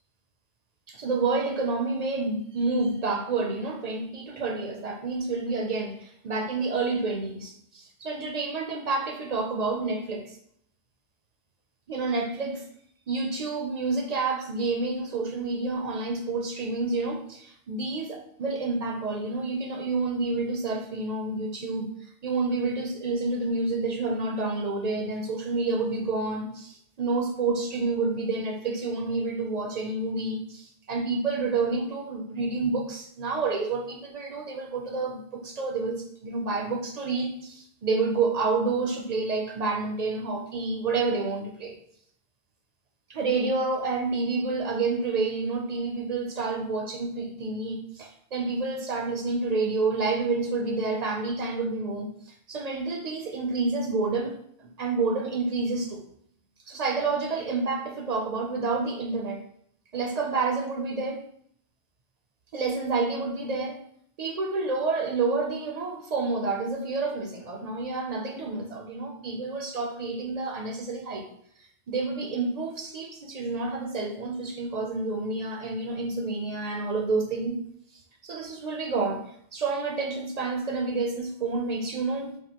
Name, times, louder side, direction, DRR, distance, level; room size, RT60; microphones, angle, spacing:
voice 1, 0.9-10.4 11.9-12.7 13.1-21.9 22.2-41.7 43.1-56.0 56.7-59.4 59.9-61.2 62.5-63.8 64.2-71.3 71.9-77.6 77.9-79.2 79.5-82.4, right 3 dB, 50° right, 2 dB, 0.5 m, -29 dB
5.8 x 2.4 x 2.8 m, 0.68 s
omnidirectional pair, 1.1 m